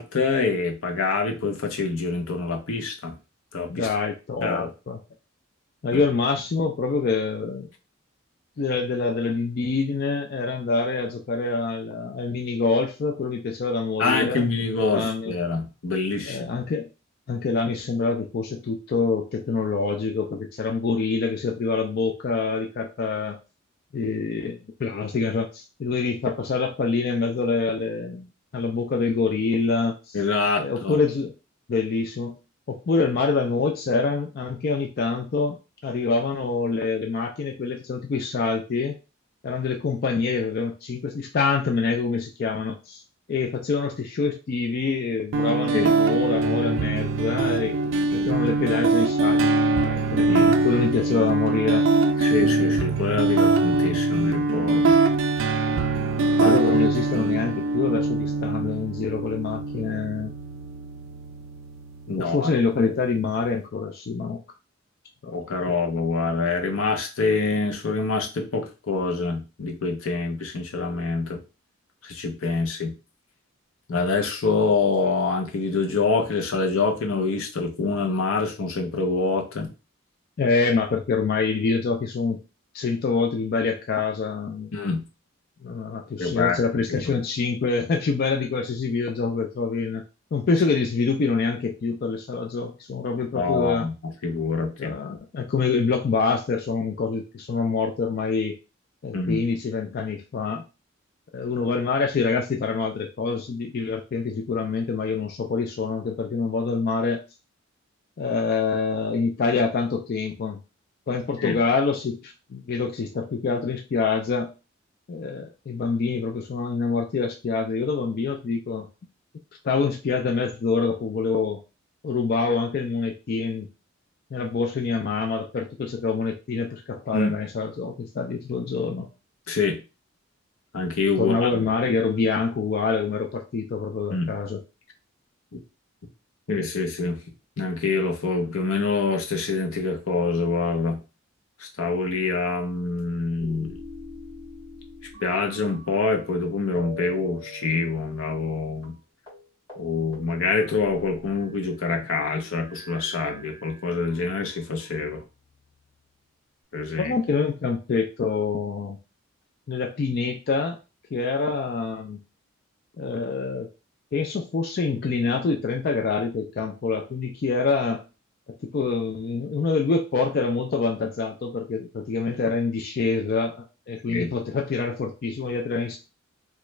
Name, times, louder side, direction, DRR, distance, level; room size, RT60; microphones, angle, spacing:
voice 1, 0.0-3.1 3.5-3.9 4.4-4.7 5.9-6.0 14.0-16.5 30.1-31.0 45.7-45.9 52.2-55.0 56.4-56.5 62.1-62.5 65.3-71.4 72.0-73.0 73.9-79.7 84.7-85.1 86.2-86.6 86.9-87.0 93.3-95.0 99.1-99.4 111.4-111.6 127.1-127.4 129.5-129.8 130.7-131.6 134.1-134.4 136.5-137.2 137.6-141.0 141.6-143.8 145.2-149.0 149.8-155.2 156.7-157.2 174.1-174.3, left 4 dB, 80° left, 3 dB, 0.7 m, -26 dB
voice 2, 3.7-5.0 5.8-7.7 8.6-14.6 14.9-15.4 16.3-16.9 17.3-23.4 23.9-28.3 28.5-30.2 30.6-31.3 31.7-32.4 32.7-35.6 35.8-39.0 39.4-43.0 43.3-47.8 48.1-49.4 49.8-51.9 56.4-60.3 62.2-64.4 65.2-65.3 65.7-65.8 80.4-82.4 82.7-84.7 85.6-90.0 90.3-93.9 94.8-98.6 99.0-100.6 101.3-107.2 108.2-110.6 111.1-114.5 115.1-118.9 119.6-121.6 122.0-123.7 124.3-129.1 131.2-134.6 157.0-159.0 159.7-160.8 161.1-162.2 163.0-163.7 164.1-168.0 168.6-176.0, left 4 dB, 50° left, 2 dB, 0.3 m, -26 dB
sound 1, 45.3-63.3, right 3 dB, 65° right, 0.3 m, -23 dB
sound 2, 143.4-146.4 146.7-148.6 148.8-148.9 149.3-149.4 149.7-149.9 150.1-151.9 152.6-154.2 154.9-155.8, left 2 dB, 20° left, 1.8 m, -43 dB
3.0 x 2.3 x 3.1 m, 0.30 s
head